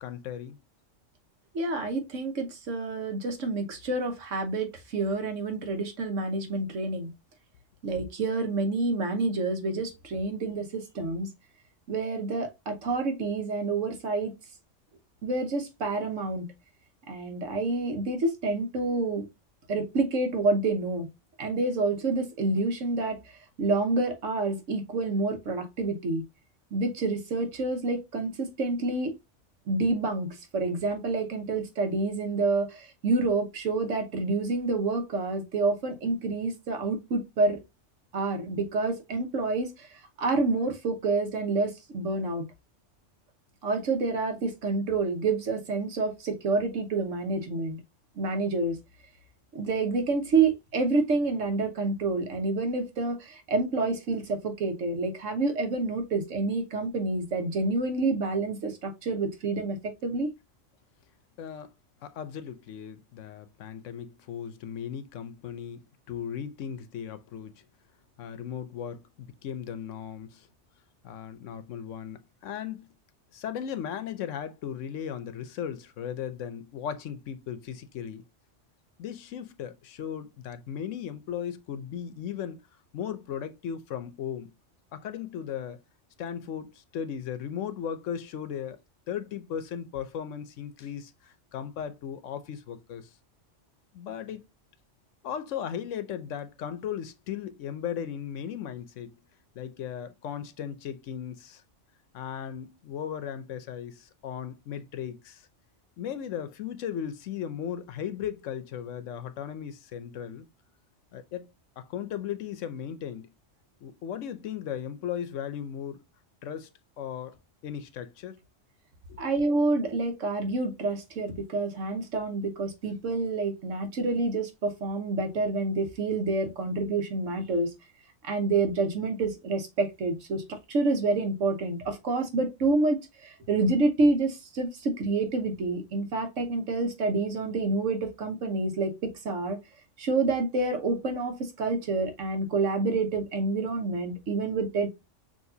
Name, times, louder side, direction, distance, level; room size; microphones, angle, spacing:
voice 1, 0.0-0.6 61.4-61.7 62.0-67.6 68.2-70.5 71.0-72.9 73.3-78.2 79.0-82.6 82.9-84.5 84.9-85.8 86.2-88.8 89.1-93.1 93.9-94.5 95.2-99.2 99.6-101.6 102.1-105.5 106.0-110.5 111.1-111.5 111.8-113.3 113.8-116.0 116.4-116.7 117.0-117.4 117.6-118.4 119.1-119.2, left 9 dB, 80° left, 1.0 m, -36 dB
voice 2, 1.5-7.1 7.8-11.3 11.9-14.3 15.2-16.4 17.1-19.2 19.7-21.1 21.4-26.2 26.7-29.1 29.7-30.3 30.5-37.6 38.1-42.4 43.6-47.8 48.2-48.8 49.5-60.3 119.2-127.7 128.2-138.9 139.2-139.6 140.0-144.9, right 3 dB, 90° right, 1.4 m, -28 dB
6.4 x 2.9 x 2.7 m
omnidirectional pair, 1.3 m